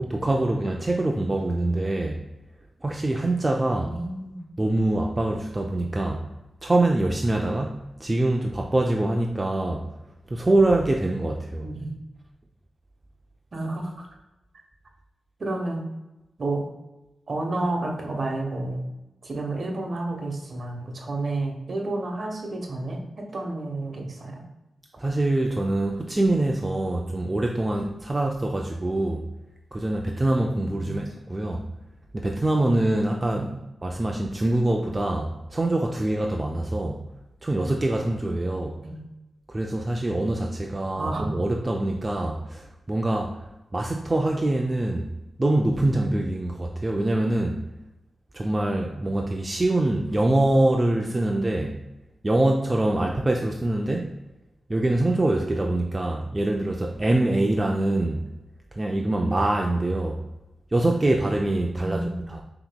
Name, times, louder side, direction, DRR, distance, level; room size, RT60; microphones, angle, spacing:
voice 1, 0.0-2.2 2.8-3.9 4.6-6.2 6.6-9.9 10.3-11.7 25.0-29.2 29.7-31.6 32.1-33.5 33.8-37.0 37.4-38.8 39.5-43.4 43.7-45.1 45.4-47.6 48.3-51.9 52.2-54.1 54.7-58.3 58.8-60.2 60.7-62.4, right 1 dB, 30° right, 1 dB, 0.4 m, -24 dB
voice 2, 3.7-4.4 11.6-11.9 13.5-14.1 15.4-15.8 16.4-16.6 17.3-18.8 19.2-23.0 23.3-24.4 30.7-31.1 33.3-33.5 38.8-39.0 41.0-41.3 61.8-62.3, right 2 dB, 55° right, 1 dB, 0.9 m, -30 dB
5.5 x 2.9 x 2.2 m, 0.97 s
cardioid pair, 45°, 0 cm